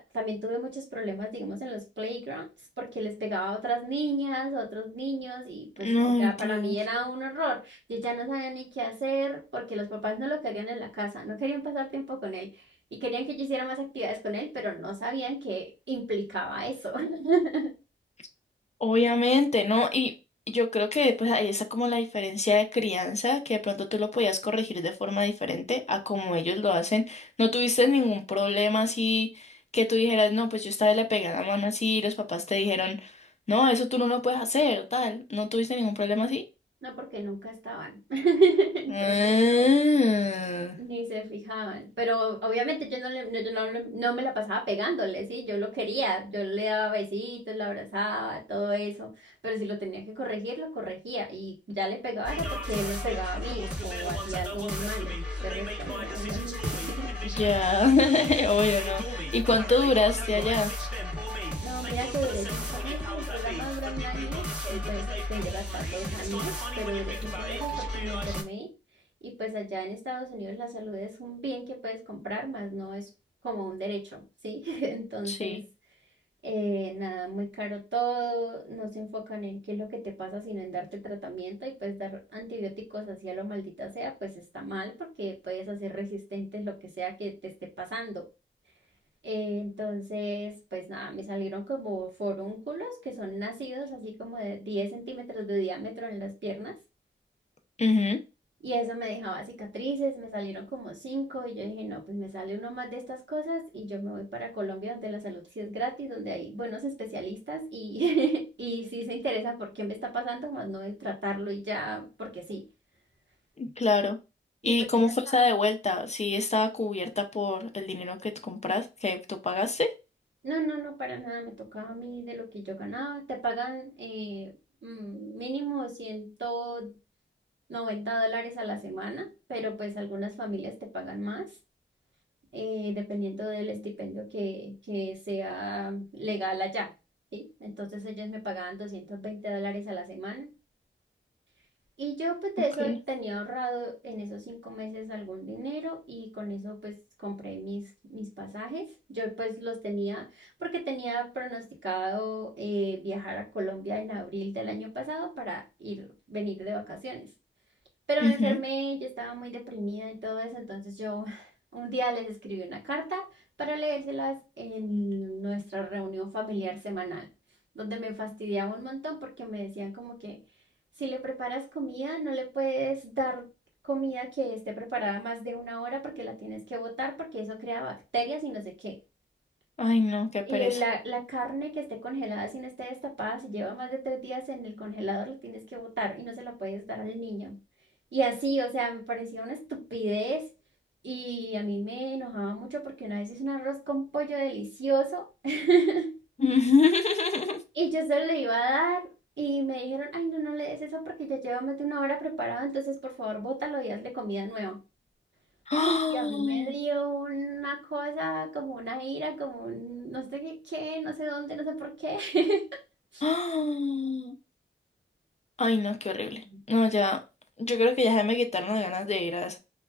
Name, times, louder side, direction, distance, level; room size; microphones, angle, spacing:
voice 1, 0.0-2.5 2.8-12.6 12.9-17.7 36.8-39.7 40.8-55.1 55.4-57.1 61.6-68.7 69.2-73.1 73.4-75.6 76.4-88.3 89.2-96.7 98.6-112.6 114.6-114.8 115.3-115.5 120.4-124.5 124.8-127.0 127.7-131.5 132.5-136.9 137.3-140.5 142.0-146.9 147.2-157.3 158.1-163.3 163.6-167.3 167.7-170.4 171.0-173.5 173.8-179.0 180.5-187.6 188.1-190.5 191.0-196.2 197.7-199.1 199.4-204.8 205.8-212.8 213.1-213.2 216.3-216.6, right 1 dB, 65° right, 1.0 m, -33 dB
voice 2, 5.8-6.8 18.8-20.1 20.5-36.4 38.9-40.8 57.2-60.7 75.3-75.6 97.8-98.2 113.6-114.2 114.6-119.9 142.8-143.0 158.2-158.6 179.8-180.7 196.4-197.6 205.7-206.7 213.2-214.3 215.6-217.2 217.6-219.6, left 3 dB, 35° left, 0.4 m, -25 dB
sound 1, 52.3-68.4, left 1 dB, 5° right, 0.8 m, -34 dB
3.1 x 2.3 x 2.2 m
wide cardioid pair, 55°, 20 cm